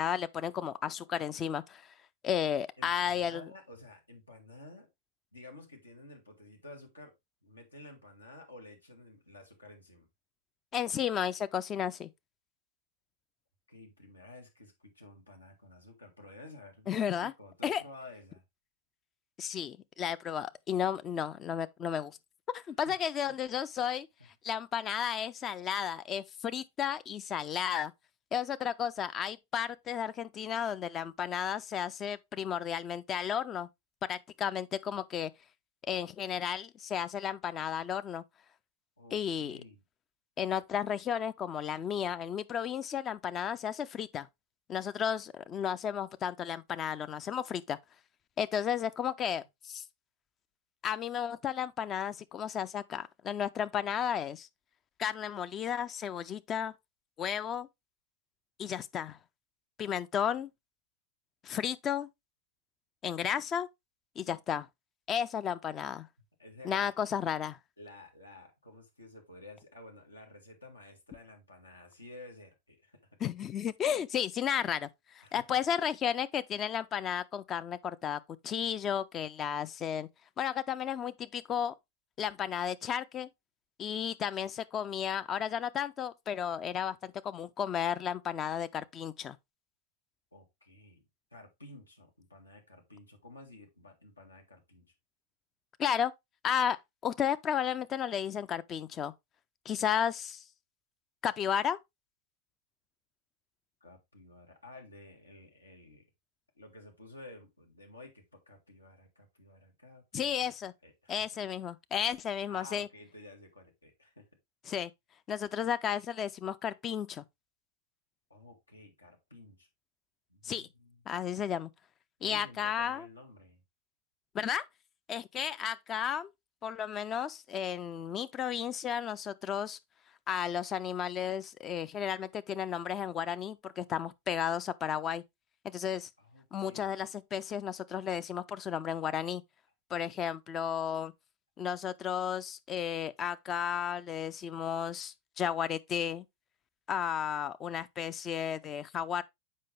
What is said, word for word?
le ponen como azúcar encima. Eh, hay al- Empanada, o sea, empanada, digamos que tienen el potecito de azúcar, meten la empanada o le echan el el azúcar encima. encima y se cocina así, Ok, primera vez que escucho empanada con azúcar, pero debe saber muy ¿verdad? rico. ¿Tú has probado esa? Sí, la he probado y no, no, no me, no me gusta. Pasa que de donde yo soy, la empanada es salada, es frita y salada. Es otra cosa, hay partes de Argentina donde la empanada se hace primordialmente al horno, prácticamente como que en general se hace la empanada al horno. Ok. Y en otras regiones, como la mía, en mi provincia, la empanada se hace frita. Nosotros no hacemos tanto la empanada al horno, hacemos frita. Entonces es como que a mí me gusta la empanada así como se hace acá. La- Nuestra empanada es carne molida, cebollita, huevo y ya está. Pimentón frito en grasa y ya está. Esa es la empanada. Esa es Nada, cosas raras. la, la, ¿cómo es que se podría decir? Ah, bueno, la receta maestra de la empanada, así debe ser. Sí, sí, nada raro. Después hay regiones que tienen la empanada con carne cortada a cuchillo, que la hacen. Bueno, acá también es muy típico la empanada de charque y también se comía, ahora ya no tanto, pero era bastante común comer la empanada de carpincho. Ok, carpincho, empanada de carpincho. ¿Cómo así empa- empanada de carpincho? Claro, a ustedes probablemente no le dicen carpincho, quizás capibara. Capibara. Ah, el de, el, el, lo que se puso de, de moda y que pa- capibara, capibara, Sí, capibara. eso, Eh, ese mismo, ese mismo, Ah, ok, sí, entonces ya sé cuál es. eh. sí. Nosotros acá a eso le decimos carpincho. Ok, carpincho. Sí, Mm. así se llama. Y Oye, nunca cambió acá, el nombre. ¿verdad? Es que acá, por lo menos en mi provincia, nosotros a los animales eh, generalmente tienen nombres en guaraní porque estamos pegados a Paraguay. Entonces, Ok. muchas de las especies nosotros le decimos por su nombre en guaraní. Por ejemplo, nosotros eh, acá le decimos yaguareté a una especie de jaguar.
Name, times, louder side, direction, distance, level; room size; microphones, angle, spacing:
voice 1, 0.0-1.8 2.2-3.5 10.7-12.1 16.9-17.3 17.6-17.8 19.4-22.2 22.5-24.1 24.4-27.9 28.3-33.7 34.0-35.3 35.9-38.2 39.1-39.6 40.4-44.3 44.7-47.8 48.4-49.8 50.8-54.5 55.0-56.7 57.2-57.7 58.6-59.2 59.8-60.5 61.4-62.1 63.0-63.7 64.2-64.7 65.1-66.1 66.6-67.6 73.2-80.1 80.4-81.7 82.2-83.3 83.8-89.4 95.8-96.1 96.4-99.1 99.7-100.4 101.2-101.8 110.1-110.7 111.1-112.9 114.7-114.9 115.3-117.2 120.4-120.7 121.1-121.7 122.2-123.1 124.3-124.6 125.1-126.3 126.6-129.8 130.3-135.2 135.6-136.1 136.5-139.4 139.9-141.1 141.6-146.2 146.9-149.2, left 8 dB, 30° left, 0.5 m, -33 dB
voice 2, 2.8-4.9 5.3-7.1 7.4-10.1 13.7-18.4 22.8-23.0 24.2-24.3 39.0-39.8 66.4-66.9 67.8-73.0 75.2-75.4 90.3-91.0 91.3-94.9 103.8-106.0 106.6-110.3 110.8-111.2 112.5-114.3 118.3-119.7 120.3-121.0 122.2-123.6 136.2-136.9, left 2 dB, 80° left, 1.8 m, -52 dB
7.5 x 5.2 x 3.3 m
figure-of-eight pair, 90°, 0 cm